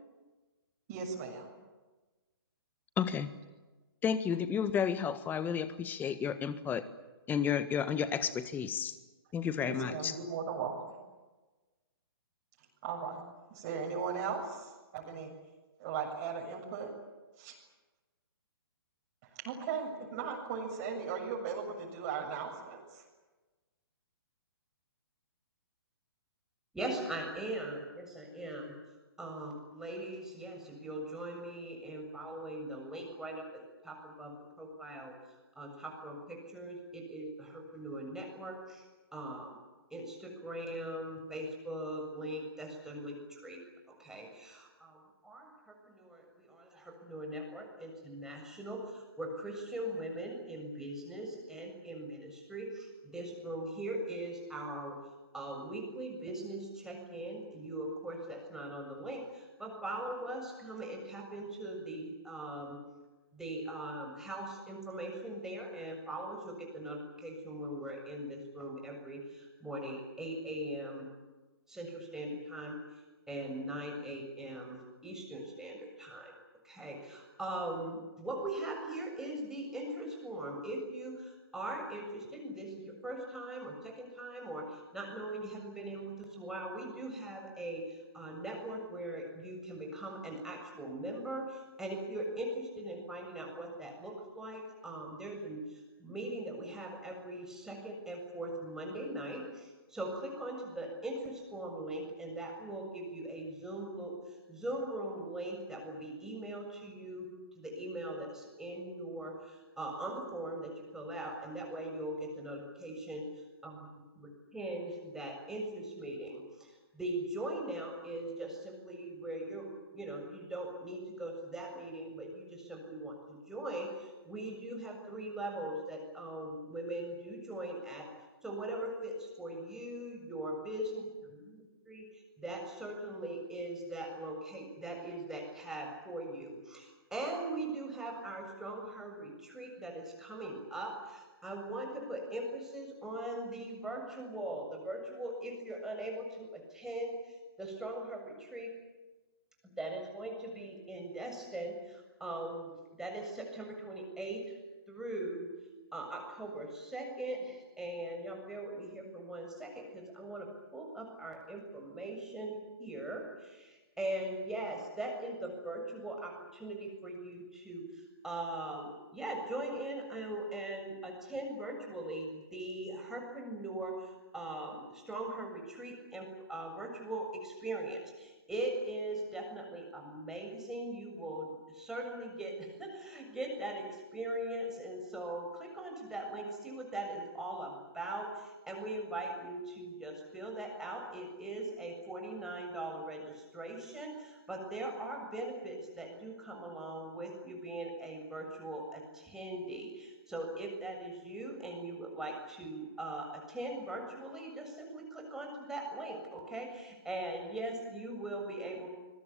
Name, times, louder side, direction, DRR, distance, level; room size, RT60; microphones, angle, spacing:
voice 1, 0.9-1.5 9.6-10.9 12.8-13.2 13.5-15.3 15.8-16.9 17.4-17.6 19.4-23.0, right 6 dB, 35° right, -1 dB, 7.3 m, -37 dB
voice 2, 3.0-3.3 4.0-6.8 7.3-9.0 9.3-10.1, left 7 dB, 15° left, 12 dB, 1.5 m, -32 dB
voice 3, 26.7-28.7 29.2-35.1 35.6-38.8 39.1-39.6 39.9-43.6 44.0-55.0 55.3-62.8 63.3-71.1 71.7-72.8 73.3-76.4 76.6-107.3 107.6-113.3 113.6-113.9 114.2-128.1 128.4-148.7 149.6-154.6 154.9-155.5 155.9-160.5 160.7-208.9, right 1 dB, 5° right, 1 dB, 7.3 m, -41 dB
26.5 x 22.5 x 8.7 m, 1.2 s
figure-of-eight pair, 130°, 13 cm